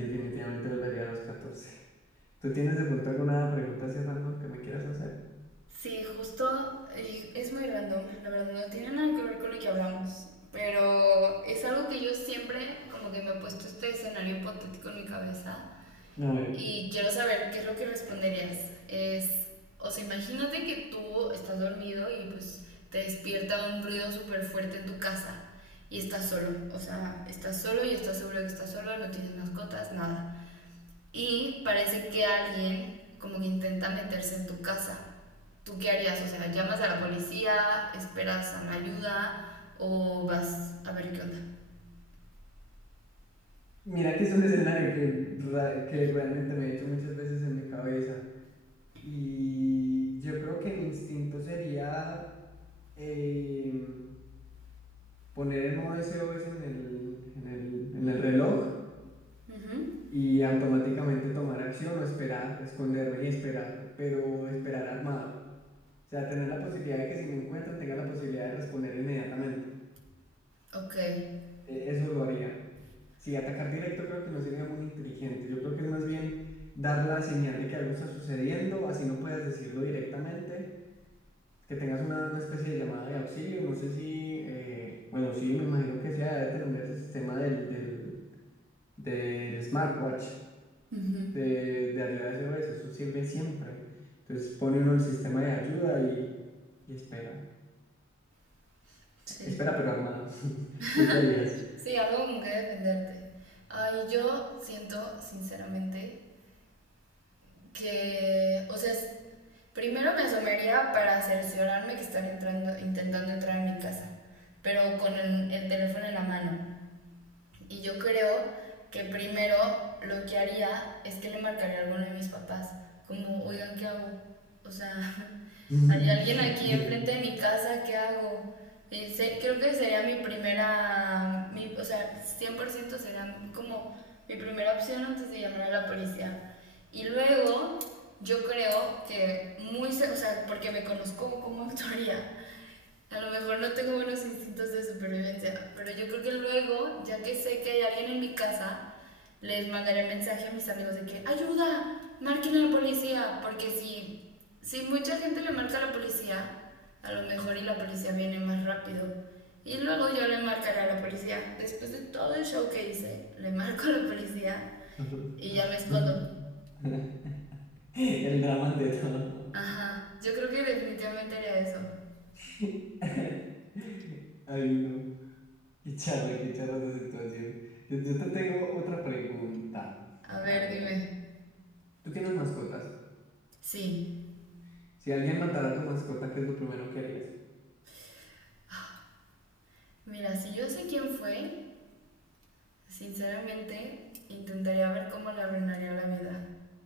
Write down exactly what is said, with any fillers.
Definitivamente volvería a los catorce. ¿Tú tienes de pronto alguna pregunta así random que me quieras hacer? Sí, justo es muy random, la verdad, no tiene nada que ver con lo que hablamos, pero es algo que yo siempre como que me he puesto este escenario hipotético en mi cabeza. No, y quiero saber qué es lo que responderías. Es, o sea, imagínate que tú estás dormido y pues te despierta un ruido súper fuerte en tu casa y estás solo, o sea, estás solo y estás seguro que estás solo, no tienes mascotas, nada. Y parece que alguien como que intenta meterse en tu casa. ¿Tú qué harías? O sea, ¿llamas a la policía, esperas a la ayuda o vas a ver qué onda? Mira que es un escenario que, que realmente me he hecho muchas veces en mi cabeza. Y yo creo que mi instinto sería eh, poner el modo S O S en el, en el, en el reloj uh-huh. y automáticamente tomar acción o esperar, esconderme y esperar, pero esperar armado. O sea, tener la posibilidad de que si me encuentran tenga la posibilidad de responder inmediatamente. Ok. Eh, eso lo haría. Sí, atacar directo creo que no sería muy inteligente. Yo creo que es más bien dar la señal de que algo está sucediendo, así no puedas decirlo directamente, que tengas una, una especie de llamada de auxilio. No sé si, eh, bueno, sí, me imagino que sea de tener ese sistema del, del, del smartwatch, uh-huh. de, de ayuda S O S, eso sirve siempre. Entonces pone uno el sistema de ayuda y, y espera. Sí. Espera, pero armado. Sí, algo con que defenderte. Ay, yo siento, sinceramente, que, o sea, primero me asomaría para cerciorarme que están entrando, intentando entrar en mi casa, pero con el, el teléfono en la mano. Y yo creo que primero lo que haría es que le marcaría a alguno de mis papás, como, oigan, ¿qué hago? O sea, hay alguien aquí enfrente de mi casa, ¿qué hago? Eh, sé, creo que sería mi primera, mi, o sea, cien por ciento sería como mi primera opción antes de llamar a la policía. Y luego, yo creo que muy, o sea, porque me conozco cómo actuaría, a lo mejor no tengo buenos instintos de supervivencia, pero yo creo que luego, ya que sé que hay alguien en mi casa, les mandaré mensaje a mis amigos de que ¡ayuda! Marquen a la policía, porque si, si mucha gente le marca a la policía, a lo mejor y la policía viene más rápido. Y luego yo le marcaré a la policía. Después de todo el show que hice, le marco a la policía y ya me escondo. El drama de todo. Ajá, yo creo que definitivamente haría eso. Ay, no. Qué charla, qué charla de situación. Yo, yo te tengo otra pregunta. A ver, dime. ¿Tú tienes mascotas? Sí. Si alguien matara a tu mascota, ¿qué es lo primero que harías? Mira, si yo sé quién fue, sinceramente intentaría ver cómo le arruinaría la vida.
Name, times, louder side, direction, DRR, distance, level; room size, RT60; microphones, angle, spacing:
voice 1, 0.0-1.8 2.4-5.2 16.2-16.5 43.9-48.2 49.0-52.3 53.0-54.1 55.4-58.7 60.1-65.3 66.1-69.6 71.7-72.6 73.2-76.4 76.7-80.7 81.7-88.2 89.0-90.3 91.3-93.8 94.3-96.3 96.9-97.4 99.4-101.4 101.7-101.9 125.7-127.0 165.0-165.3 165.9-166.1 166.8-167.6 167.9-169.5 172.3-173.4 173.7-174.2 174.5-175.0 175.8-180.1 180.4-180.9 182.0-182.9 185.0-187.3, equal, 15° left, -2 dB, 2.2 m, -32 dB
voice 2, 5.7-16.2 16.5-19.5 19.8-30.7 31.1-32.9 33.2-35.1 35.7-41.4 48.9-49.1 59.5-60.0 70.7-71.6 90.9-91.4 99.3-99.7 100.8-101.3 101.8-106.2 107.6-109.1 109.7-114.1 114.6-117.0 117.6-124.2 124.6-128.5 128.9-137.9 138.2-142.8 143.1-154.2 154.6-156.6 157.0-159.3 159.6-165.1 165.4-166.2 169.5-172.2 180.3-181.4 183.6-184.5 187.9-189.0 190.1-191.6 192.9-194.0 194.3-196.5, right 1 dB, 80° right, -1 dB, 2.7 m, -32 dB
16.0 x 8.8 x 4.3 m, 1.3 s
head